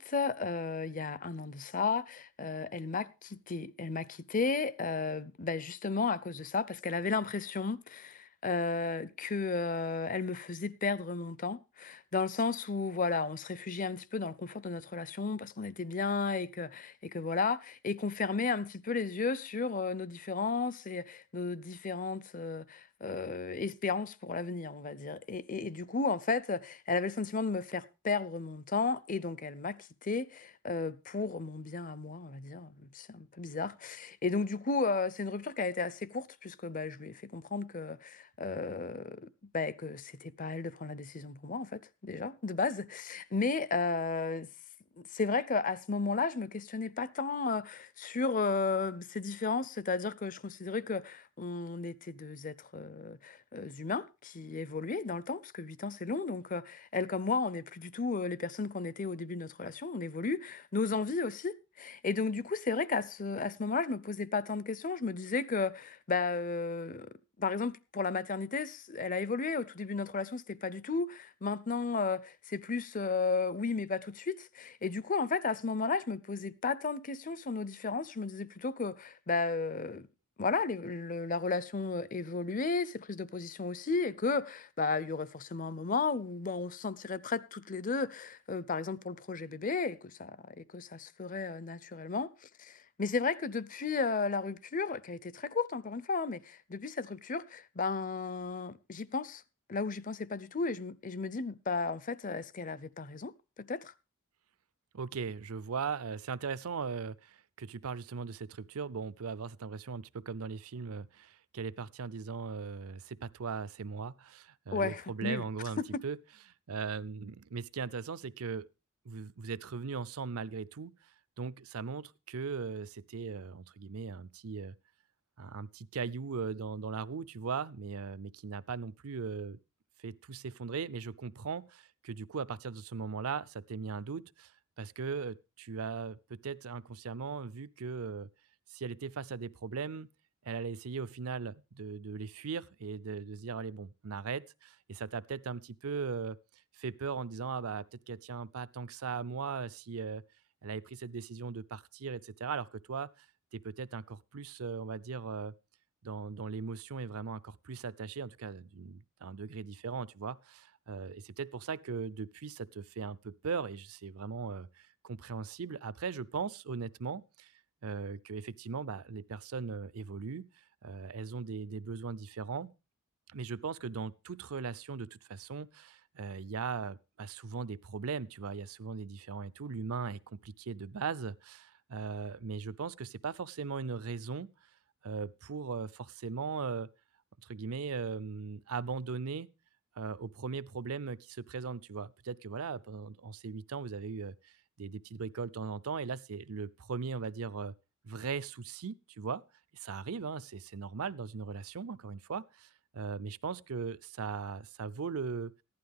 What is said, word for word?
heu, il y a un an de ça, heu, elle m'a quittée. Elle m'a quittée, heu, bah, justement à cause de ça, parce qu'elle avait l'impression, heu, que, heu, elle me faisait perdre mon temps. Dans le sens où voilà, on se réfugiait un petit peu dans le confort de notre relation parce qu'on était bien et que et que voilà et qu'on fermait un petit peu les yeux sur, heu, nos différences et nos différentes, heu heu, espérances pour l'avenir, on va dire et et et du coup, en fait, elle avait le sentiment de me faire perdre mon temps et donc elle m'a quittée, heu, pour mon bien à moi, on va dire, c'est un peu bizarre et donc du coup, heu, c'est une rupture qui a été assez courte puisque, bah, je lui ai fait comprendre que, heu, bah, que c'était pas à elle de prendre la décision pour moi, en fait, déjà, de base. Mais, heu, c c'est vrai qu'à ce moment-là, je me questionnais pas tant, heu, sur, heu, ces différences. C'est-à-dire que je considérais qu'on était deux êtres, heu heu, humains qui évoluaient dans le temps, parce que huit ans, c'est long. Donc, heu, elle comme moi, on n'est plus du tout, heu, les personnes qu'on était au début de notre relation, on évolue, nos envies aussi et donc du coup, c'est vrai qu'à ce à ce moment-là, je me posais pas tant de questions. Je me disais que, bah, heu, par exemple, pour la maternité, c elle a évolué. Au tout début de notre relation, c'était pas du tout. Maintenant, heu, c'est plus, heu, oui, mais pas tout de suite et du coup, en fait, à ce moment-là, je me posais pas tant de questions sur nos différences. Je me disais plutôt que, bah, heu, voilà, les le la relation, heu, évoluait, ses prises de position aussi et que, bah, il y aurait forcément un moment où, bah, on se sentirait prêtes toutes les deux, heu, par exemple pour le projet bébé et que ça et que ça se ferait, heu, naturellement. Mais c'est vrai que depuis, heu, la rupture, qui a été très courte encore une fois, hein, mais depuis cette rupture, ben, j'y pense. Là où j'y pensais pas du tout et je me et je me dis: «Bah, en fait, est-ce qu'elle avait pas raison, peut-être?» OK, je vois, heu, c'est intéressant, heu, que tu parles justement de cette rupture. Bon, on peut avoir cette impression un petit peu comme dans les films, heu, qu'elle est partie en disant, heu: «C'est pas toi, c'est moi», heu, le Ouais, problème nul. en gros un petit peu. Hem, mais ce qui est intéressant, c'est que vous vous êtes revenus ensemble malgré tout, donc ça montre que, heu, c'était, heu, entre guillemets «un petit, heu, un un petit caillou, heu, dans dans la roue», tu vois? Mais, heu, mais qui n'a pas non plus, heu, fait tout s'effondrer. Mais je comprends que du coup, à partir de ce moment-là, ça t'ait mis un doute parce que, heu, tu as peut-être inconsciemment vu que, heu, si elle était face à des problèmes, elle allait essayer au final de de les fuir et de de se dire: «Allez bon, on arrête» et ça t'a peut-être un petit peu, heu, fait peur en te disant: «Ah bah, peut-être qu'elle tient pas tant que ça à moi, si, heu, elle avait pris cette décision de partir» et cetera. Alors que toi, tu es peut-être encore plus, heu, on va dire, heu, dans dans l'émotion et vraiment encore plus attaché, en tout cas d'une à un degré différent, tu vois? Heu et c'est peut-être pour ça que depuis, ça te fait un peu peur et j c'est vraiment, heu, compréhensible. Après, je pense honnêtement, heu, qu'effectivement, bah, les personnes, heu, évoluent, heu, elles ont des des besoins différents. Mais je pense que dans toute relation, de toute façon, heu, il y a, bah, souvent des problèmes, tu vois? Il y a souvent des différends et tout. L'humain est compliqué de base. Heu, mais je pense que c'est pas forcément une raison, heu, pour, heu, forcément, heu, entre guillemets, hem, «abandonner», heu, au premier problème qui se présente, tu vois? Peut-être que voilà, pendant en ces huit ans, vous avez eu, heu, des des petites bricoles de temps en temps et là, c'est le premier, on va dire, heu, vrai souci, tu vois? Et ça arrive, hein, c'est c'est normal dans une relation, encore une fois. Heu, mais je pense que ça ça vaut le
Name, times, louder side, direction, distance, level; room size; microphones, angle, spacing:
voice 1, 0.0-39.3 39.5-44.5 45.0-67.1 67.4-80.1 80.4-92.3 92.6-99.4 99.7-103.3 103.6-103.9 114.7-115.4 115.8-116.0, left 4 dB, 40° left, 0.6 m, -34 dB
voice 2, 104.9-116.2 116.7-118.7 119.1-120.9 121.4-124.7 125.4-129.6 130.0-134.5 134.8-138.3 138.7-140.1 140.4-146.4 146.8-150.2 150.6-153.1 153.5-155.5 156.0-167.5 167.8-170.5 170.8-172.7 173.3-184.5 185.0-186.9 187.4-189.5 190.0-194.5 194.8-197.7 198.0-199.4 199.7-205.5, right 5 dB, 85° right, 0.6 m, -39 dB
15.0 x 11.5 x 3.5 m
head